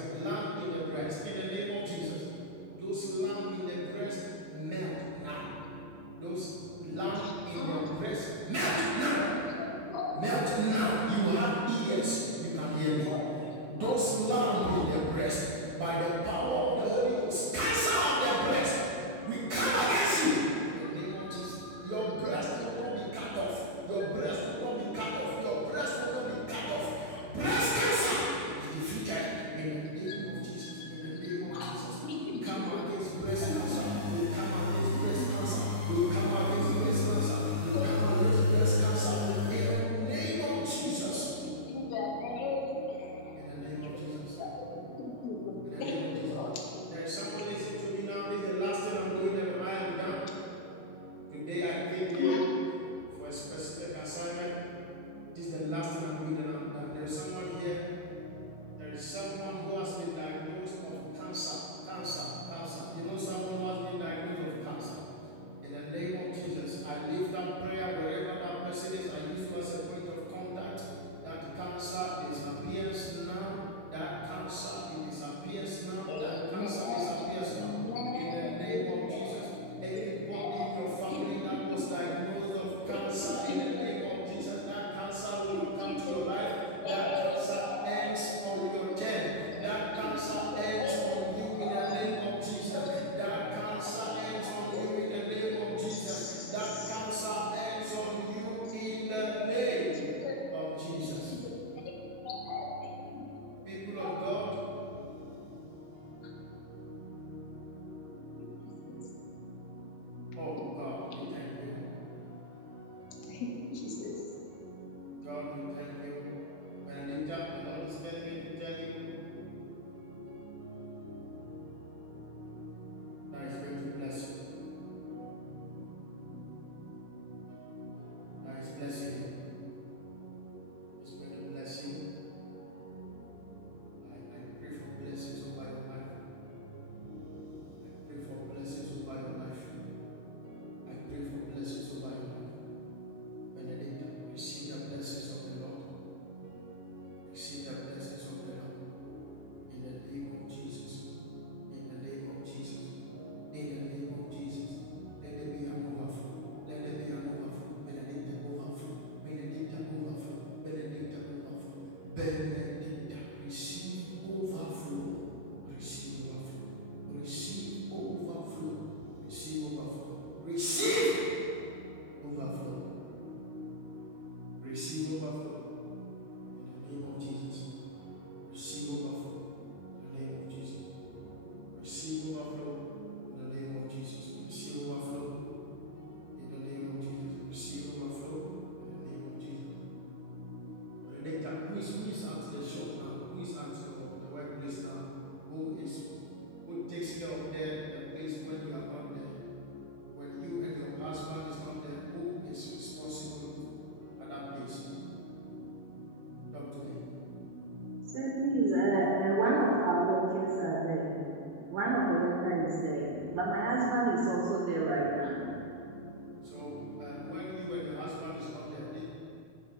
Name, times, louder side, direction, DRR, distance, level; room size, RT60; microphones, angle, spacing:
voice 1, 0.1-2.0 2.8-4.1 4.5-4.9 5.2-5.4 6.2-6.5 6.8-8.1 8.5-9.3 10.1-13.1 13.7-15.4 15.8-18.7 19.3-20.5 20.7-21.4 21.8-23.5 23.9-26.8 27.3-28.4 28.7-29.2 29.6-30.5 30.9-31.7 32.4-33.8 34.3-39.1 39.5-41.3 43.5-44.1 45.7-46.2 46.9-50.1 51.5-52.3 53.2-53.3 53.6-54.5 55.4-57.7 58.8-60.9 61.2-61.5 61.9-62.1 62.5-62.6 62.9-64.7 65.6-69.6 69.9-70.0 70.3-70.7 71.2-73.6 73.9-74.8 75.2-77.7 78.1-79.4 79.8-86.5 86.9-89.3 89.6-92.8 93.1-96.2 96.5-99.9 100.5-101.1 103.7-104.4 110.4-110.5 110.8-111.0 111.3-111.7 115.3-115.4 115.7-116.1 116.9-117.8 118.0-118.3 118.6-118.9 123.3-124.1 128.5-128.9 131.5-131.9 135.0-135.1 135.6-135.7 138.5-138.6 139.1-139.2 141.1-141.2 141.5-141.6 142.0-142.1 144.4-144.5 144.9-145.0 147.4-147.5 147.9-148.0 150.1-150.2 150.5-150.6 152.0-152.2 153.5-154.0 154.3-154.5 155.5-156.0 156.7-157.3 158.4-158.5 159.2-159.3 159.9-160.0 160.6-161.0 161.3-161.4 162.2-162.7 163.5-163.9 164.2-165.0 165.8-166.0 167.1-168.7 169.3-169.8 170.4-171.2 172.2-172.7 174.6-175.3 176.9-177.3 178.6-179.0 180.1-180.3 181.9-182.7 183.5-183.7 184.5-185.2 186.5-187.1 187.5-188.3 191.1-191.3 191.7-193.6 194.3-194.9 195.5-195.9 196.9-197.7 198.1-199.0 200.2-202.3 202.6-202.7 203.0-203.4 204.3-204.4 206.5-206.6 216.5-216.7 217.0-218.3 218.9-219.0, equal, 55° right, -6 dB, 2.2 m, -34 dB
voice 2, 7.2-7.9 8.6-9.3 9.6-10.9 13.0-14.0 14.3-14.9 20.8-21.9 22.8-23.0 24.0-24.1 27.8-27.9 30.1-30.2 30.6-32.8 33.4-34.0 34.9-35.3 36.3-37.2 37.7-38.3 38.7-39.8 40.1-43.4 43.8-46.8 47.3-47.4 52.1-52.5 76.1-79.7 79.9-81.9 82.8-84.7 85.5-86.5 86.8-89.2 89.5-90.0 90.5-92.1 92.7-93.1 93.3-95.6 95.9-97.0 99.4-100.4 100.9-101.5 102.0-103.3 104.0-104.2 106.2-106.3 108.4-108.7 113.2-114.2, left 3 dB, 80° left, -1 dB, 3.8 m, -38 dB
sound 1, 33.2-39.7, left 2 dB, 65° left, 4.1 m, -30 dB
voice 3, 208.1-211.2 211.7-215.4, right 2 dB, 70° right, -3 dB, 2.5 m, -29 dB
14.0 x 5.5 x 5.6 m, 2.5 s
omnidirectional pair, 5.6 m